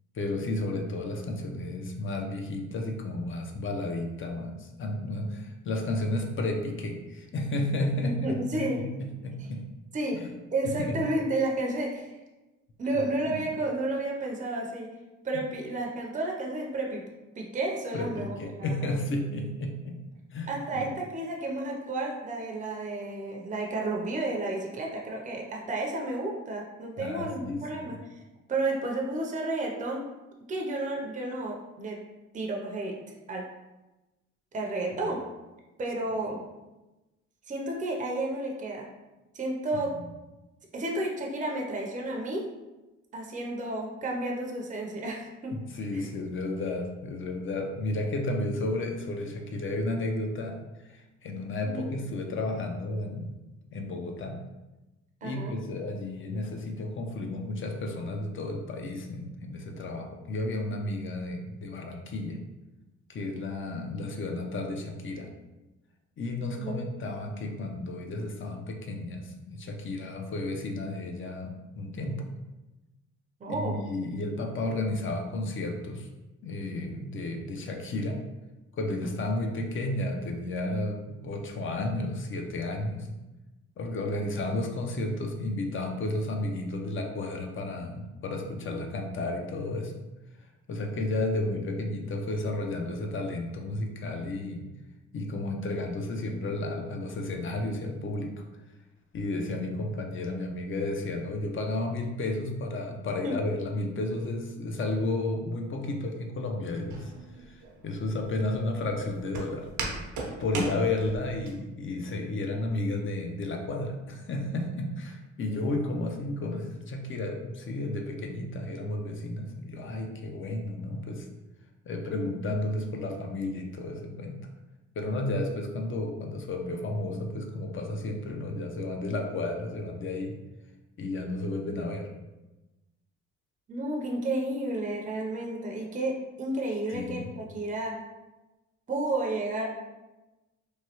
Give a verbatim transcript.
Pero sí, sobre todo las canciones más viejitas y como más baladita, más... an- no, las canciones pre-Piqué. Sí, sí, exactamente. Las canciones, no, no lo había, co- no lo había pensado así, pero pi- las, can- todas las canciones pre-Piqué son los mejores, Pre-Piqué, la verdad. sí. Hasta esta que dice que es más actual, la de la de la de Carlos Vives, de la bicicleta, creo que hasta esa me gusta, no tengo Ah, sí, ningún problema. sí. Pero después se puso a hacer reggaetón, que yo no, yo no le tiro hate al, al reggaetón, pero siento que a ella no le queda. Siento, Mm. siento que Shakira me traiciona a mí haciendo, cambiando su esencia. Sí, sí, es verdad, es verdad. Mira que también sobre, sobre Shakira hay una anécdota. En una época Ujú. estuve trabajando en, en Bogotá y Ajá, pues allí en ese sitio confluimos muchas personas de todo el país en, en ese trabajo. Y había una amiga de, de Barranquilla, que es la, la ciudad natal de Shakira. Y nos ujú, comentaba que cuando ellas estaban pequeñas, Shakira fue vecina de ella un tiempo. oh, Y, y el papá organizaba conciertos eh, de, de Shakira cuando ella estaba muy pequeña, tenía ocho años, siete años. Or- Organizaban los conciertos, invitaban pues los amiguitos de la cuadra para, para escucharla cantar y todo eso. O sea que ella desde muy pequeñita fue desarrollando ese talento musical y, y como entregándose siempre al- al- a los escenarios y al público. Y decía mi compañera, mi amiga, decía, no, yo pagaba mil pesos para, para ir a verla. Mil pesos es, es algo muy poquito aquí en Colombia. Es, eso es apenas una fracción de dólar por ir a verla y, y, se, y eran amigas de, de la cuadra. Y yo, uy, ¿cómo así? ¿Conoces a Shakira? Sí, desde pequeñita éramos vecinas. Y yo, ay, qué bueno, ¿no? Pues eh, preguntándoles por la familia y todo ese cuento. Pero no, ya después cuando, cuando se volvió famosa, pues como pasa siempre, ¿no? Ya se van de la cuadra, se van de ahí y ya no se vuelven a ver. no, qué increíble realmente. Y qué increíble que Sí, Shakira pudo llegar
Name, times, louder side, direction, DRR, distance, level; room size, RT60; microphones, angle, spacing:
voice 1, 0.1-9.6 10.1-10.3 10.8-11.0 13.3-13.4 17.9-20.0 20.3-20.9 27.0-27.9 34.9-35.0 39.7-40.1 45.5-50.6 50.9-53.3 53.7-54.4 55.2-62.4 63.1-65.3 66.2-72.3 73.5-76.1 76.4-78.2 78.7-83.1 83.8-89.9 90.7-94.7 95.1-98.4 99.1-107.1 107.5-109.7 110.4-121.3 121.9-124.4 125.0-130.4 131.0-132.1 136.9-137.3, left 2 dB, 40° left, 3 dB, 0.5 m, -32 dB
voice 2, 8.0-8.8 9.9-10.2 10.5-12.1 12.8-14.9 15.2-17.0 17.4-19.0 20.5-28.0 28.5-30.0 30.5-32.0 32.3-33.0 33.3-33.5 34.5-35.2 35.8-36.4 37.5-38.9 39.3-39.9 40.7-42.5 43.1-45.5 45.9-46.0 51.6-51.9 55.2-55.5 66.6-66.8 73.4-73.8 103.2-103.4 133.7-138.0 138.9-139.7, right 2 dB, 25° right, 0 dB, 0.5 m, -31 dB
Walk footsteps, 106.9-111.5, right 3 dB, 75° right, 0.7 m, -37 dB
3.1 x 2.2 x 2.8 m, 1.1 s
cardioid pair, 90°, 30 cm